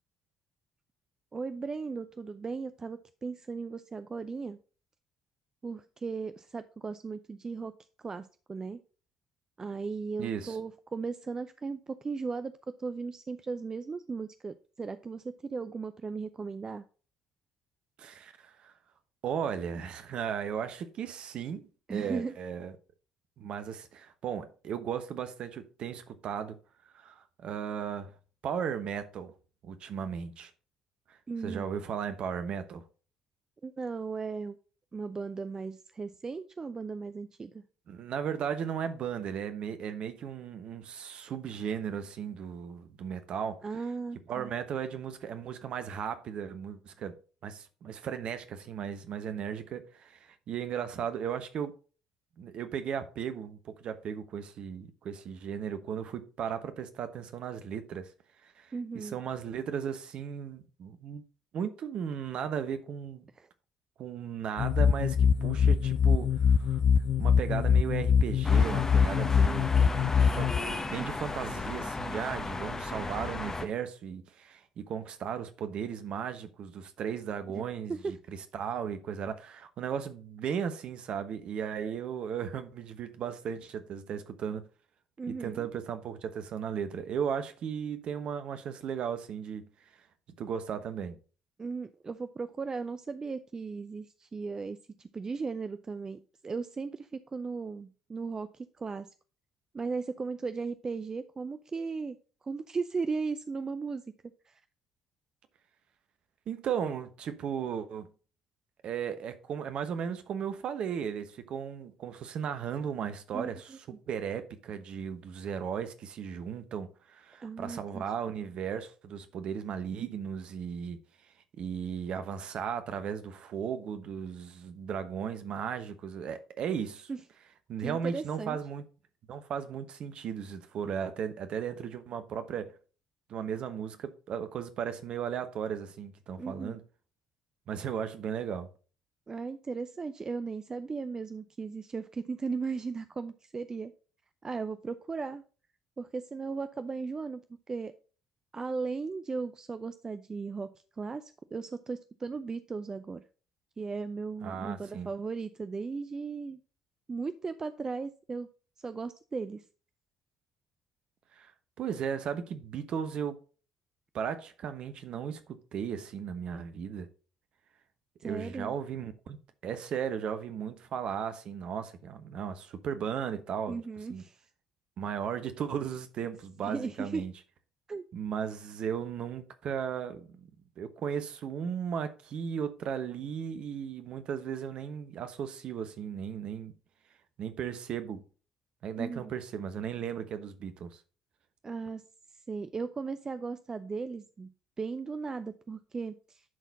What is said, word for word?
Oi, Brendo, tudo bem? Eu tava aqui pensando em você agorinha, porque você sabe que eu gosto muito de rock clássico, né? Aí eu Isso. tô começando a ficar um pouco enjoada porque eu tô ouvindo sempre as mesmas músicas. Será que você teria alguma pra me recomendar? Olha, ah, eu acho que sim. É, é, mas, assim, bom, eu gosto bastante, eu tenho escutado ah, Power Metal ultimamente. Você já Hum, ouviu falar em Power Metal? não, é uma banda mais recente ou uma banda mais antiga? Na verdade, não é banda, ele é, me- é meio que um, um subgênero assim do, do metal. Ah, Que Power tá. Metal é de música, é música mais rápida, música mais, mais frenética, assim, mais, mais enérgica. E é engraçado, eu acho que eu, eu peguei apego, um pouco de apego com esse, com esse gênero quando eu fui parar para prestar atenção nas letras. E são Uhum. umas letras assim, muito nada a ver com, com nada, mas que puxa tipo uma pegada meio R P G, uma pegada bem, bem de fantasia, assim, de, ah, de vamos salvar o universo e, e conquistar os poderes mágicos dos três dragões de cristal e coisa lá. Um negócio bem assim, sabe? E aí eu, eu me divirto bastante até estar escutando e tentando Uhum. prestar um pouco de atenção na letra. Eu acho que tem uma, uma chance legal, assim, de, de tu gostar também. Hum, eu vou procurar. Eu não sabia que existia esse tipo de gênero também. Eu sempre fico no, no rock clássico. Mas aí você comentou de R P G, como que, como que seria isso numa música? Então, tipo. É, é, como, é mais ou menos como eu falei, eles ficam como se fosse narrando uma história Hum, super épica de, dos heróis que se juntam ah, para salvar o entendi. universo dos poderes malignos e, e avançar através do fogo dos dragões mágicos. É, é isso. Que Realmente não faz interessante. muito, não faz muito sentido se for até, até dentro de uma própria, de uma mesma música, a- coisas parecem meio aleatórias assim que estão Uhum. falando, mas eu acho bem legal. Ah, interessante. Eu nem sabia mesmo que existia. Eu fiquei tentando imaginar como que seria. Ah, eu vou procurar. Porque senão eu vou acabar enjoando. Porque além de eu só gostar de rock clássico, eu só tô escutando Beatles agora. Que é meu, minha Ah, banda sim. favorita. Desde muito tempo atrás, eu só gosto deles. Pois é, sabe que Beatles eu praticamente não escutei assim na minha vida. Eu já Sério? ouvi muito, é sério, eu já ouvi muito falar assim, nossa, que é uma, não, uma super banda e tal, tipo Uhum. assim, maior de todos os tempos, Sim. basicamente. Mas eu nunca, eu conheço uma aqui, outra ali e muitas vezes eu nem associo assim, nem nem nem percebo. Não é que eu não Uhum. percebo, mas eu nem lembro que é dos Beatles. Ah, sei. Eu comecei a gostar deles bem do nada, porque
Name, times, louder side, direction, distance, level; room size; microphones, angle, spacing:
voice 1, 1.3-4.6 5.6-7.7 8.0-8.8 9.6-16.8 21.9-22.3 31.3-31.6 33.6-34.6 34.9-37.6 43.6-44.5 58.7-59.2 63.4-63.5 71.0-71.1 77.5-77.6 77.9-78.2 85.2-85.7 91.6-99.1 99.7-102.2 102.4-104.0 104.5-104.6 113.3-114.0 117.4-118.0 127.1-127.2 127.8-128.6 136.4-136.8 139.3-143.9 144.4-145.4 146.0-147.9 148.5-153.2 153.8-156.6 157.1-158.5 158.8-159.7 168.2-168.7 173.7-174.4 176.6-177.2 177.9-178.0 189.0-189.3 191.6-192.0 192.5-194.5 194.8-196.4, right 4 dB, 30° right, 0.5 m, -37 dB
voice 2, 10.2-10.6 18.0-18.7 19.2-22.7 23.4-26.6 26.9-28.1 28.4-29.3 29.6-30.5 31.1-31.2 31.4-32.8 37.9-43.6 44.3-47.2 47.4-51.7 52.4-58.1 58.4-61.2 61.5-63.2 64.0-66.8 67.2-84.7 85.3-89.7 90.4-91.2 106.5-108.1 108.8-121.0 121.6-127.1 127.7-128.8 129.3-132.7 133.3-136.8 137.7-138.7 154.4-155.1 161.4-161.5 161.8-163.4 164.1-167.1 168.2-169.4 169.6-173.8 174.1-174.2 175.0-177.3 178.1-180.4 180.8-186.7 187.4-188.2 188.8-191.0, right 8 dB, 55° right, 1.0 m, -36 dB
sound 1, 64.6-70.6, left 6 dB, 50° left, 0.4 m, -24 dB
sound 2, 68.4-73.7, left 3 dB, 25° left, 1.2 m, -35 dB
11.0 x 4.1 x 4.1 m
figure-of-eight pair, 50°, 2 cm